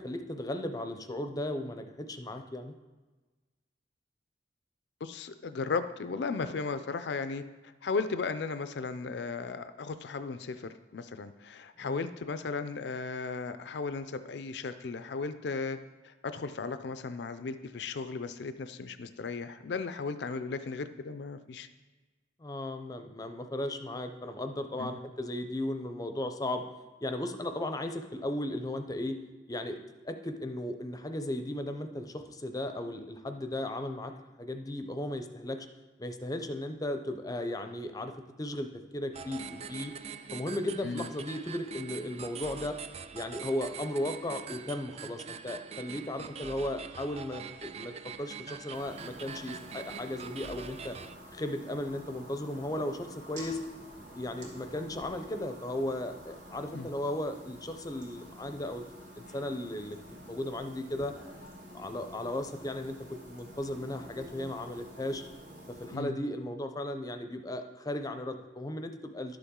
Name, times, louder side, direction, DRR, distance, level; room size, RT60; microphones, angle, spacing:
voice 1, 0.0-2.7 11.8-12.1 22.4-26.6 27.0-29.2 29.5-29.8 30.0-34.1 34.4-35.7 36.0-38.1 38.4-39.9 40.3-42.8 43.1-51.0 51.3-53.6 54.0-58.8 59.1-61.1 61.7-65.2 65.7-69.4, left 1 dB, 20° left, 7 dB, 0.5 m, -36 dB
voice 2, 5.0-7.4 7.8-15.8 16.0-21.7 24.8-25.0 40.8-41.1 56.7-56.9 65.9-66.2, left 4 dB, 70° left, 11 dB, 0.4 m, -36 dB
sound 1, 39.1-51.2, right 6 dB, 35° right, 0.3 m, -44 dB
sound 2, 48.7-66.0, equal, 85° right, 2.6 m, -49 dB
11.5 x 6.9 x 3.7 m, 1.2 s
head